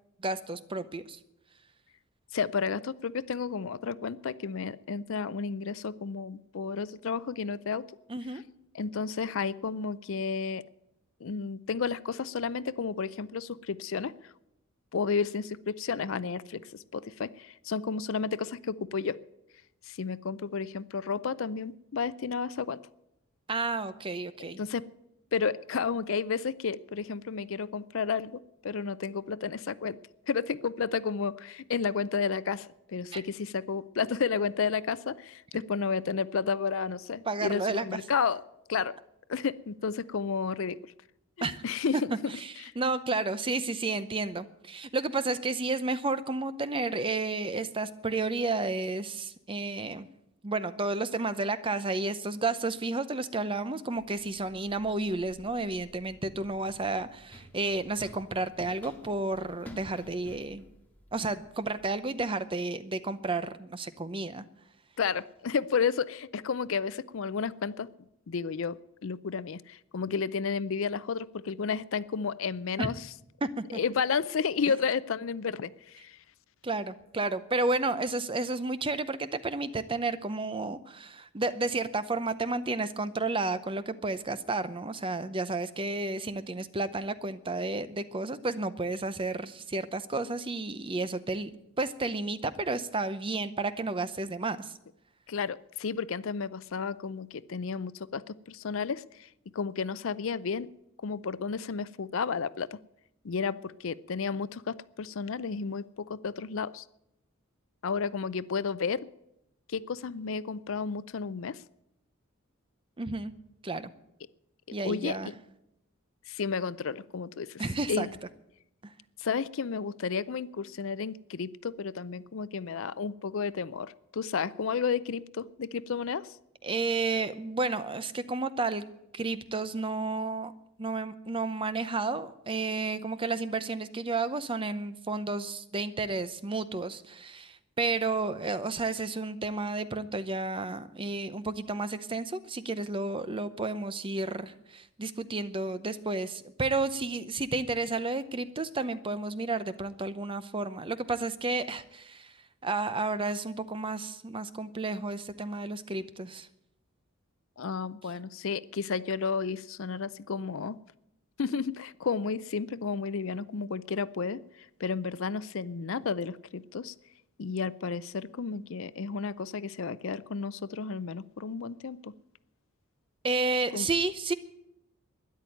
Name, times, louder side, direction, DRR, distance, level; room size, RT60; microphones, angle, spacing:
voice 1, 0.2-1.2 8.1-8.4 23.5-24.6 33.1-33.2 37.3-38.0 41.4-41.6 41.9-50.1 50.4-60.6 61.1-64.5 72.8-72.9 73.4-73.8 76.6-91.5 91.8-94.7 113.0-113.3 113.6-113.9 114.7-115.3 117.6-118.1 118.8-118.9 126.6-128.8 129.1-130.5 130.8-156.5 173.2-174.3, right 3 dB, 25° right, 13 dB, 0.7 m, -32 dB
voice 2, 2.3-7.9 8.7-10.6 11.2-14.1 14.9-16.6 16.9-19.2 19.9-22.8 24.6-24.9 25.3-30.0 30.3-38.4 38.7-39.0 39.3-40.8 41.6-42.0 65.0-67.9 68.3-72.9 73.7-76.2 95.3-99.3 99.5-100.7 101.0-102.8 103.2-106.8 107.8-109.1 109.7-111.6 114.8-115.2 116.3-117.6 117.9-118.1 119.2-126.3 157.6-160.8 161.4-164.4 164.8-166.9 167.4-172.1 173.7-173.9, left 5 dB, 65° left, 18 dB, 0.5 m, -32 dB
Run, 54.0-61.9, left 1 dB, 10° left, 1.7 m, -53 dB
13.0 x 10.5 x 9.1 m, 0.83 s
head